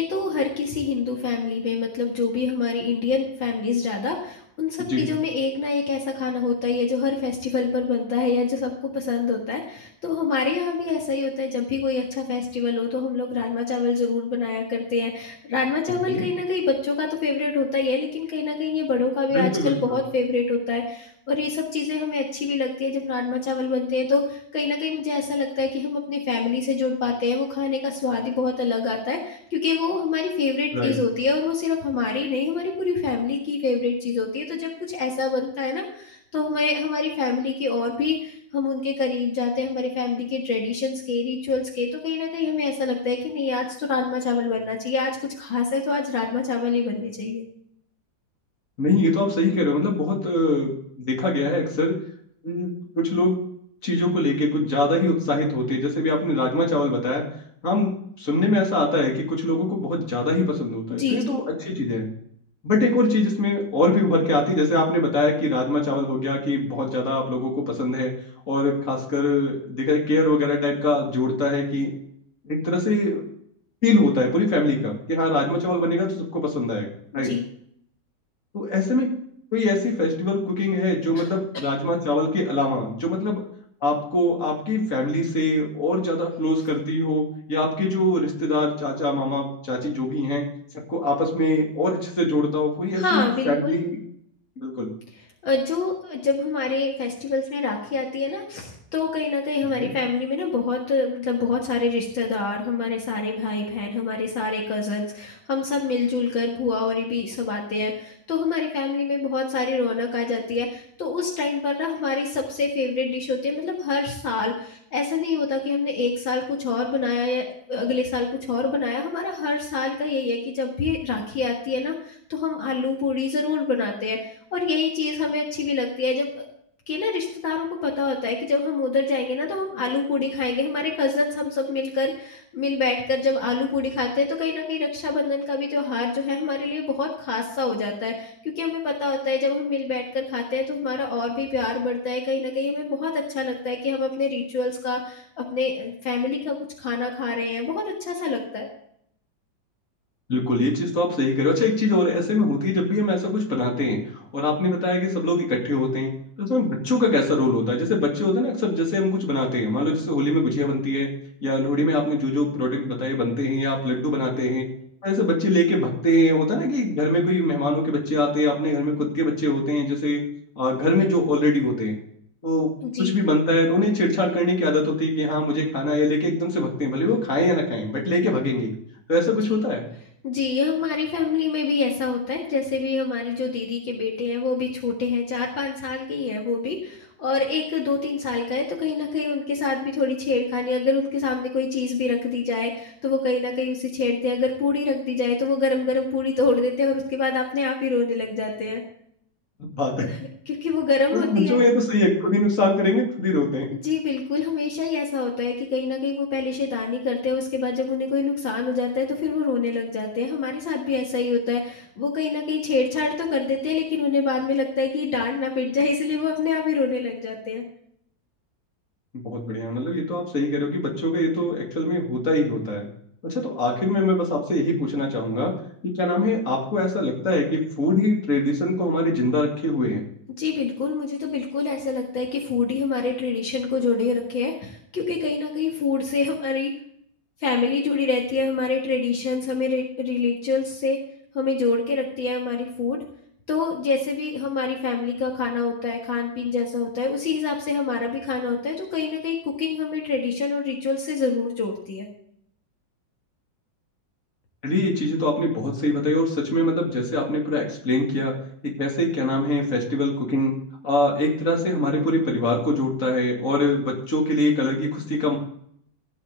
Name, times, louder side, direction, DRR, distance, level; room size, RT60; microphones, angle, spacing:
voice 1, 0.0-47.4 60.9-61.4 77.1-77.5 81.2-81.3 81.5-81.6 93.0-93.8 95.4-126.5 126.9-148.7 172.8-173.1 179.5-179.6 180.2-198.8 200.5-201.6 203.7-217.6 230.4-236.7 237.4-241.0 241.3-243.0 243.5-252.1, left 4 dB, 80° left, -1 dB, 2.5 m, -25 dB
voice 2, 19.3-19.9 30.7-30.9 48.8-51.9 52.4-53.4 53.8-57.2 57.6-62.1 62.6-68.1 68.5-71.9 72.4-73.2 73.8-76.9 77.1-77.3 78.5-79.1 79.5-83.4 83.8-90.4 90.9-94.0 94.6-94.9 99.8-99.9 150.3-154.0 154.3-156.1 156.4-161.1 161.4-164.6 165.0-170.2 170.6-172.0 172.4-172.7 173.0-178.7 179.1-179.9 199.6-200.0 201.1-203.7 219.1-222.9 223.2-225.5 225.8-230.0 254.6-258.3 258.6-260.5 260.8-265.4, left 2 dB, 40° left, -1 dB, 2.8 m, -23 dB
16.0 x 5.7 x 6.8 m, 0.67 s
omnidirectional pair, 2.1 m